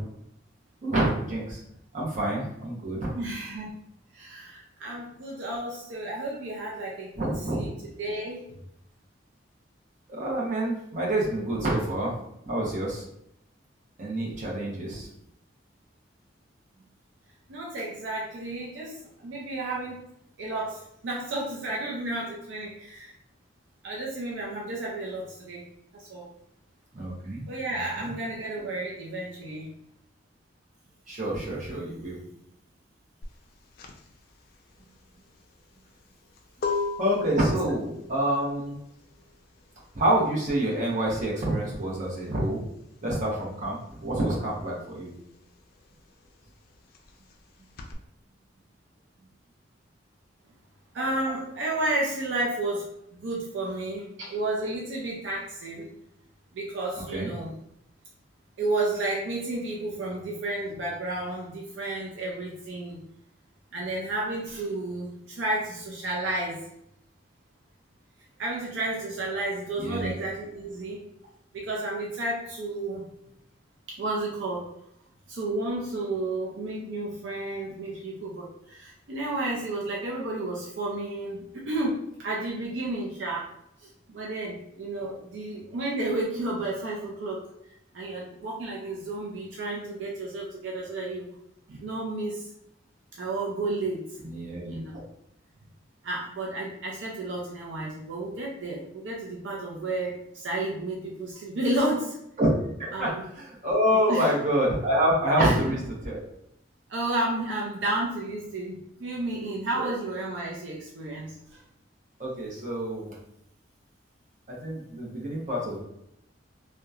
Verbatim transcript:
Ooh, jinx. I'm fine. I'm good. I'm good also. I hope you had like a good sleep today. Uh, man, my day's been good so far. How was yours? Any challenges? Not exactly, just maybe having a lot. That's so to say. I don't even know how to explain it. I just maybe I'm, I'm just having a lot today. That's all. Okay. But yeah, I- I'm Okay. gonna get over it eventually. Sure, sure, sure. You will. Okay, so um, how would you say your N Y C experience was as a whole? Let's start from camp. What was camp like for you? Um, N Y S C life was good for me. It was a little bit taxing because you Okay. know it was like meeting people from different background, different everything, and then having to try to socialize. Having to try to socialize, it was not Yeah. exactly easy because I'm the type to what's it called to want to make new friends, meet people. But in N Y S, it was like everybody was forming at the beginning, sha. But then, you know, the when they wake you up by five o'clock and you're walking like a zombie trying to get yourself together so that you not miss or go late, Yeah. you know. Ah, but I, I slept a lot in N Y C, but we'll get there. We'll get to the part of where Said made people sleep a lot. Um, Oh my God. I have I have stories to tell. oh, I'm, I'm down to listen. Fill me in. How Sure. was your N Y C experience? Okay, so I think the beginning part of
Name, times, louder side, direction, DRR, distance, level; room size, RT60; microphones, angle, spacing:
voice 1, 0.8-1.6 1.9-3.1 7.2-7.7 10.1-12.1 12.5-13.0 14.0-15.1 26.9-27.4 27.7-28.1 31.1-32.2 37.0-38.8 39.9-42.6 43.0-45.1 57.1-57.3 69.8-70.2 94.2-94.8 102.4-102.5 102.8-105.8 106.0-106.2 109.7-109.9 112.2-113.1 114.5-115.8, right 1 dB, 45° right, -4 dB, 0.8 m, -27 dB
voice 2, 3.1-3.7 4.1-7.7 8.0-8.4 17.5-20.0 20.4-23.1 23.8-25.6 25.9-26.3 27.5-29.7 50.9-52.8 53.1-55.9 56.5-57.5 58.6-63.0 63.7-66.7 68.4-71.0 71.5-73.0 73.9-74.7 75.3-83.4 83.8-87.4 87.9-91.3 91.7-92.5 93.1-94.2 94.7-95.0 96.0-102.2 102.9-103.2 104.1-104.3 105.4-105.6 106.9-111.6, right 2 dB, 75° right, -3 dB, 0.5 m, -32 dB
sound 1, 33.2-43.5 43.7-47.9, left 4 dB, 55° left, 0.4 m, -37 dB
2.8 x 2.1 x 2.3 m, 0.77 s
head